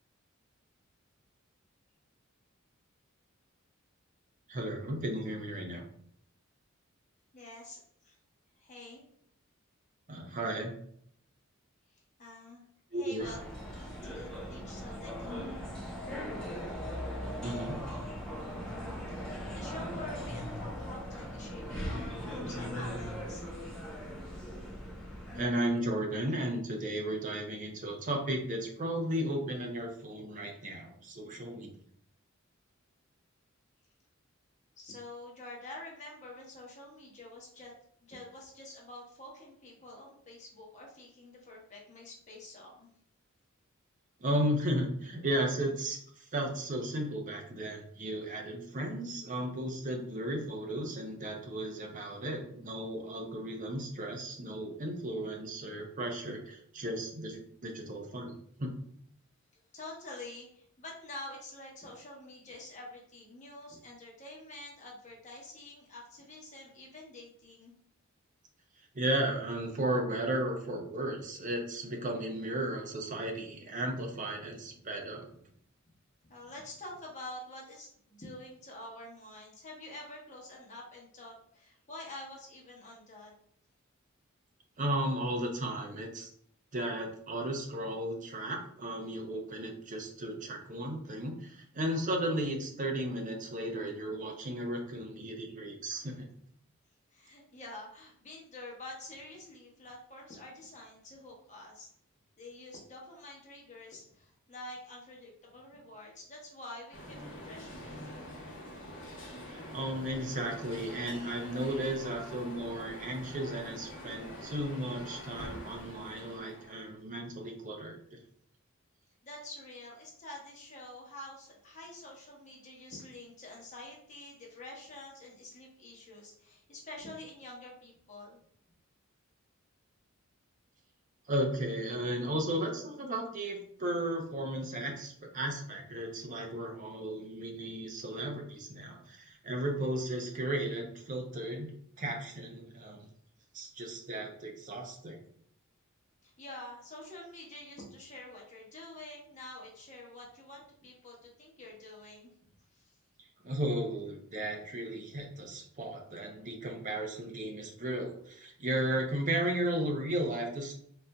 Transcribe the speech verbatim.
Hello, can you hear me right now? Yes. Hey. Uh, hi. Uh, hey, welcome to Digital Decode, Mm-hmm. a show where we unpack how tech is shaping our lives and others. And I'm Jordan, and today we're diving into a topic that's probably open on your phone right now, social media. So, Jordan, remember when social media was just, just was just about folking people on Facebook or faking the perfect MySpace song? Um, yes, it's felt so simple back then. You added friends, um, posted blurry photos, and that was about it. No algorithm stress, no influencer pressure, just dig digital fun. Totally. But now it's like social media is everything: news, entertainment, advertising, activism, even dating. Yeah, and for better or for worse, it's become a mirror of society, amplified and sped up. Uh, let's talk about what it's doing to our minds. Have you ever closed an app and thought, why I was even on that? Um, all the time. It's that auto scroll trap. Um, you open it just to check one thing, and suddenly it's thirty minutes later and you're watching a raccoon eating grapes. Yeah, been there, but seriously, platforms are designed to hook us. They use dopamine triggers like unpredictable rewards. That's why we keep refreshing the feed. Um, exactly. And I've noticed I feel more anxious and I spend too much time online, like I'm mentally cluttered. That's real. Studies show how s- high social media use link to anxiety, depressions, and sleep issues, especially in younger people. Okay, and also let's talk about the performance ex- aspect. It's like we're all mini celebrities now. Every post is curated, filtered, captioned. Um, it's just that exhausting. Yeah, social media used to share what you're doing. Now it share what you want to people to think you're doing. Oh, that really hit the spot. And the comparison game is brutal. You're comparing your real life to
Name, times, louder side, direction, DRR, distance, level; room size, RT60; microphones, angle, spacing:
voice 1, 4.5-5.8 10.1-10.7 12.9-13.3 17.4-17.8 25.3-31.7 44.2-58.7 68.9-75.3 84.8-86.3 86.7-96.3 109.5-118.2 131.3-141.7 142.0-143.0 143.5-145.2 153.4-160.7, right 1 dB, 40° right, 2 dB, 0.6 m, -35 dB
voice 2, 7.3-8.2 8.6-9.0 11.9-12.6 13.0-13.4 14.0-15.6 18.8-23.5 34.8-37.7 38.0-42.9 59.7-67.7 74.8-74.9 76.3-83.3 97.1-101.9 102.4-108.2 119.2-128.4 146.2-152.3 152.7-153.0, left 1 dB, 35° left, -2 dB, 0.9 m, -47 dB
sound 1, 13.2-25.4, equal, 5° left, 0.8 m, -39 dB
sound 2, 106.9-117.0, equal, 60° left, 1.1 m, -45 dB
4.0 x 2.5 x 2.2 m, 0.65 s
head